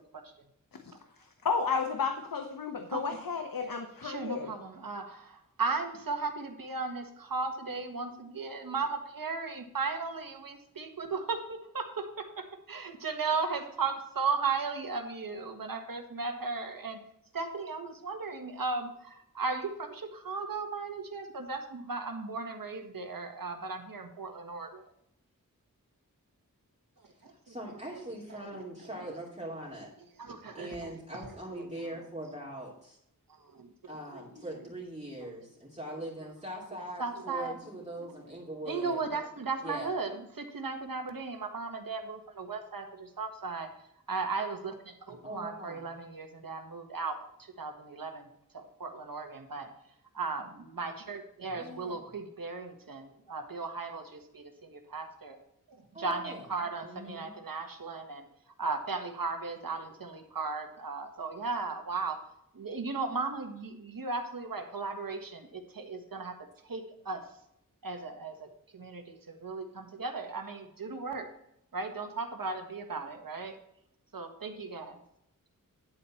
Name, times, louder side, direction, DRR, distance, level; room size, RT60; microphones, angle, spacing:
voice 1, 1.4-4.5, left 5 dB, 85° left, 5 dB, 1.0 m, -32 dB
voice 2, 4.0-17.0 17.3-24.9 27.2-27.5 28.3-28.9 30.2-30.9 31.6-31.7 33.3-34.4 37.0-37.5 38.0-38.4 38.7-43.7 44.1-48.3 48.5-49.7 50.1-55.4 55.7-58.2 58.6-62.2 62.5-66.4 66.6-67.2 67.8-68.5 68.7-71.3 71.7-73.6 74.1-75.0, right 4 dB, 85° right, 5 dB, 1.5 m, -36 dB
voice 3, 27.2-29.9 30.5-33.0 33.9-39.0 39.6-39.9 45.2-45.8 51.5-52.0 55.9-56.4 56.8-57.3, right 1 dB, 20° right, -5 dB, 2.5 m, -41 dB
10.5 x 4.3 x 7.0 m, 0.76 s
wide cardioid pair, 70°, 34 cm